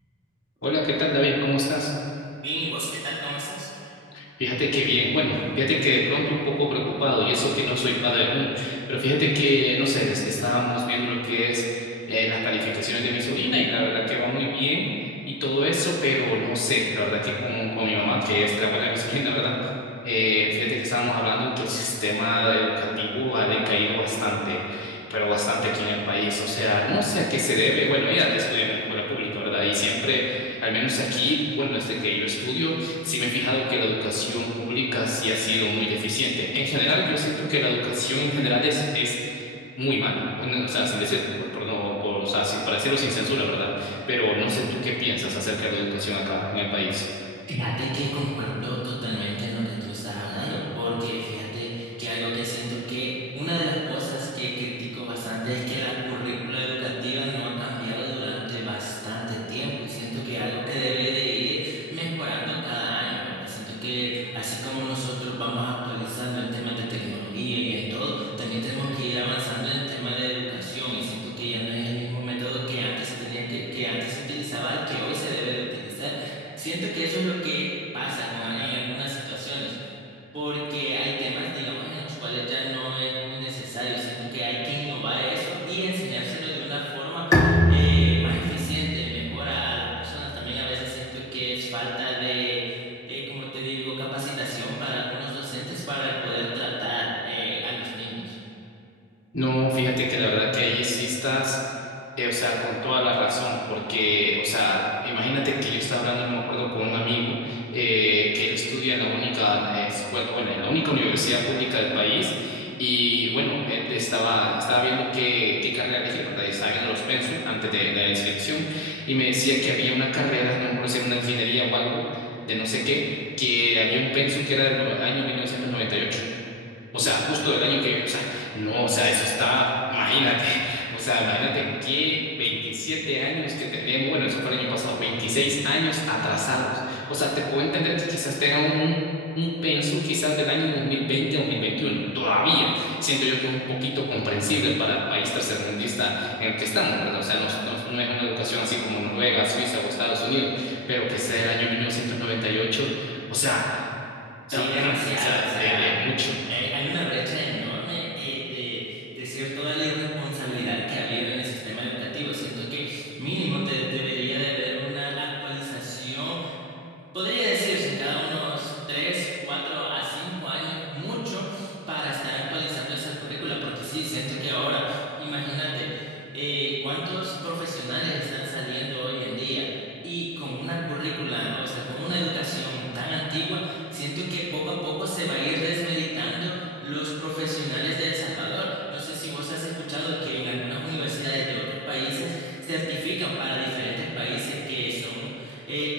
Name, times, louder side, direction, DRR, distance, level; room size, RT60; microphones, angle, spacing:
voice 1, 0.6-1.9 4.1-19.5 20.0-47.0 99.3-101.6 102.2-126.2 126.9-139.0 139.3-153.9 154.5-154.9 155.2-156.4, left 2 dB, 85° left, -6 dB, 2.8 m, -25 dB
voice 2, 2.4-3.9 47.5-79.7 80.3-92.8 93.1-98.4 126.9-127.2 154.5-155.9 156.5-166.6 167.1-195.9, right 1 dB, 25° right, -8 dB, 2.4 m, -29 dB
Bowed string instrument, 87.3-90.8, equal, 15° left, 1.0 m, -23 dB
21.0 x 9.5 x 2.5 m, 2.6 s
head